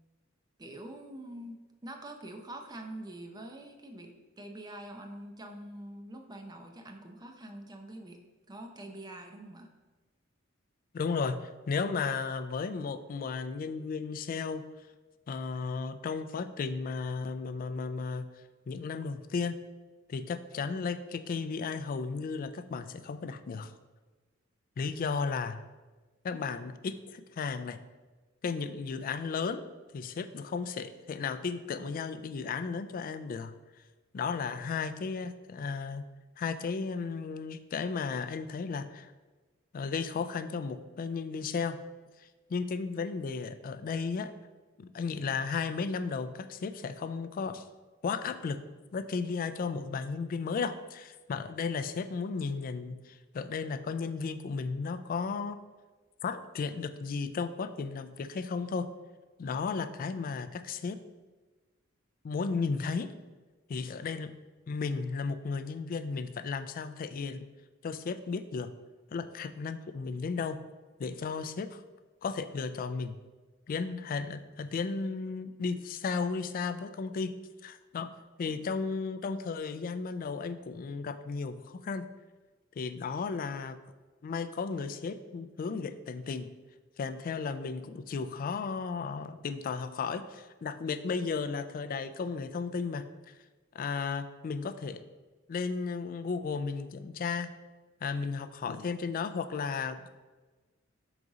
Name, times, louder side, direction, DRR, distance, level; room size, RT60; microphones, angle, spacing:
voice 1, 0.6-1.6 1.8-8.2 8.5-9.7, right 1 dB, 20° right, 4 dB, 0.5 m, -45 dB
voice 2, 10.9-14.6 15.3-18.3 18.7-19.6 20.1-23.7 24.8-25.6 26.2-27.8 28.4-29.6 29.9-33.5 34.1-36.0 36.4-39.1 39.7-41.8 42.5-44.3 44.8-47.6 48.0-48.6 48.9-55.6 56.2-58.9 59.4-61.0 62.2-63.1 63.7-64.3 64.7-67.5 67.8-68.7 69.1-70.6 71.0-71.8 72.2-73.2 73.7-77.3 77.6-78.1 78.4-82.1 82.8-83.8 84.2-86.5 87.0-93.3 93.7-95.0 95.5-97.5 98.0-100.1, left 5 dB, 45° left, 11 dB, 0.3 m, -34 dB
4.9 x 4.0 x 4.8 m, 1.3 s
head